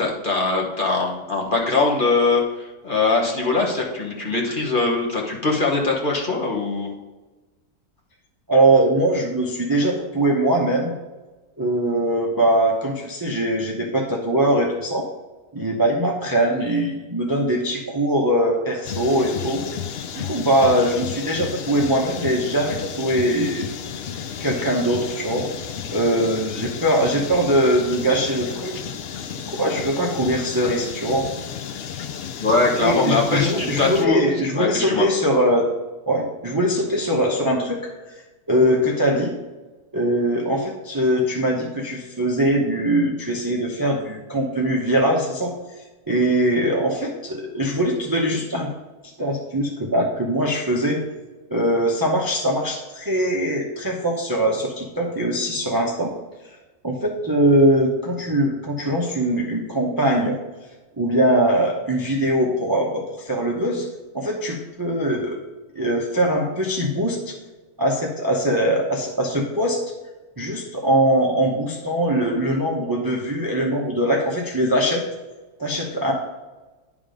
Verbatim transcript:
t'as, t'as un background euh, euh, à ce niveau-là? C'est-à-dire que tu, tu maîtrises, euh, enfin, tu peux faire des tatouages toi ou... Alors, moi, je me suis déjà tatoué moi-même. Euh, bah, comme tu le sais, j'ai j'ai des potes tatoueurs et tout ça. Et bah, ils m'apprennent, ils me donnent des petits cours euh, perso et tout. Du coup, bah, je me suis déjà tatoué moi-même et jamais tatoué quelqu'un d'autre, tu vois. Euh, j'ai peur, j'ai peur de, de gâcher le truc. Du coup, bah, je veux pas courir ce risque, tu vois. Ouais, clairement, mais après, si tu Je tatoues... voulais, je Ouais, voulais sauter excuse-moi. sur, euh, ouais, je voulais sauter sur, sur un truc euh, que tu as dit. Euh, en fait, euh, tu m'as dit que tu faisais du, tu essayais de faire du contenu viral, c'est ça? Et en fait, je voulais te donner juste un petite astuce que, bah, que moi je faisais. Euh, ça marche, ça marche très, très fort sur, sur TikTok et aussi sur Insta. En fait, euh, quand tu, quand tu lances une, une campagne ou bien une vidéo pour, euh, pour faire le buzz, en fait, tu peux euh, faire un petit boost à, cette, à, ce, à ce- à ce post juste en, en boostant le, le nombre de vues et le nombre de likes. En fait, tu les achètes, tu achètes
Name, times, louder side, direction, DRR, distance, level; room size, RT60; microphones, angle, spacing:
voice 1, 0.0-6.9 32.4-34.2 34.5-35.1, left 3 dB, 35° left, -2 dB, 1.2 m, -21 dB
voice 2, 8.5-10.9 11.6-15.1 15.5-19.6 20.1-23.7 24.4-25.5 25.9-28.7 29.5-31.3 32.8-35.7 36.1-37.8 38.5-39.3 39.9-45.5 46.1-48.7 49.2-51.0 51.5-56.1 56.8-60.4 61.0-63.9 64.1-65.4 65.7-67.3 67.8-69.8 70.4-75.0 75.6-76.1, right 1 dB, 20° right, -1 dB, 0.7 m, -21 dB
sound 1, 18.8-34.1, left 8 dB, 85° left, 0.5 m, -32 dB
11.0 x 3.7 x 5.1 m, 1.2 s
omnidirectional pair, 1.6 m